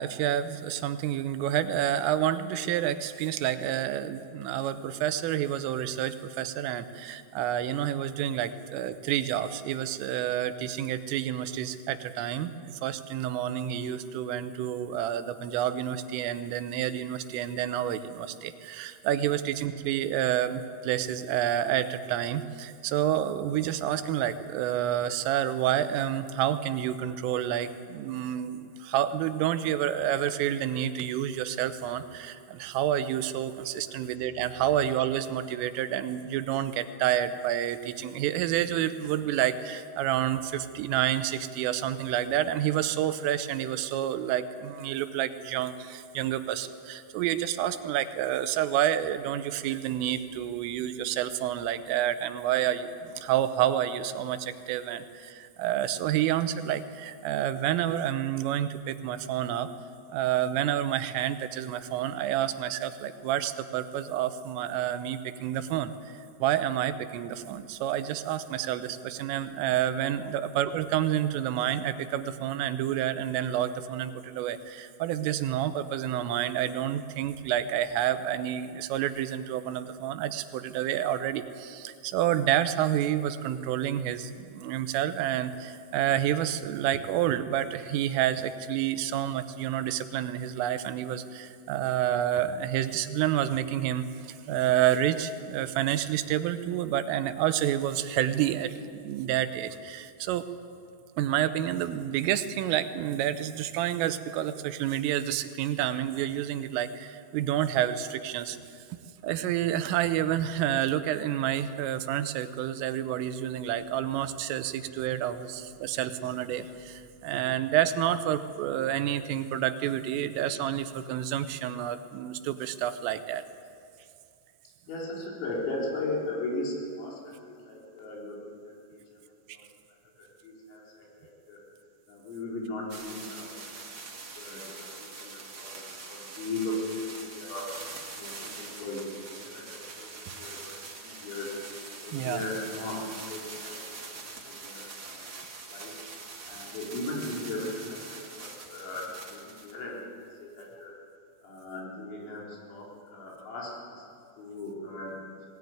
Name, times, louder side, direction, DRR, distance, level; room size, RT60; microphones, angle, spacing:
voice 1, 0.0-59.7 60.1-94.0 94.5-100.5 101.2-108.6 109.2-123.4 142.1-142.4, right 11 dB, 80° right, 10 dB, 3.4 m, -29 dB
voice 2, 124.9-128.4 128.7-129.8 130.2-131.6 132.1-137.8 138.2-141.5 142.0-144.0 144.5-145.4 145.7-146.0 146.5-150.1 150.4-151.0 151.4-154.1 154.4-155.2, left 2 dB, 90° left, -3 dB, 7.0 m, -38 dB
sound 1, 132.9-149.7 150.6-150.7, right 4 dB, 60° right, 1.0 m, -43 dB
21.0 x 17.5 x 9.3 m, 2.4 s
omnidirectional pair, 5.9 m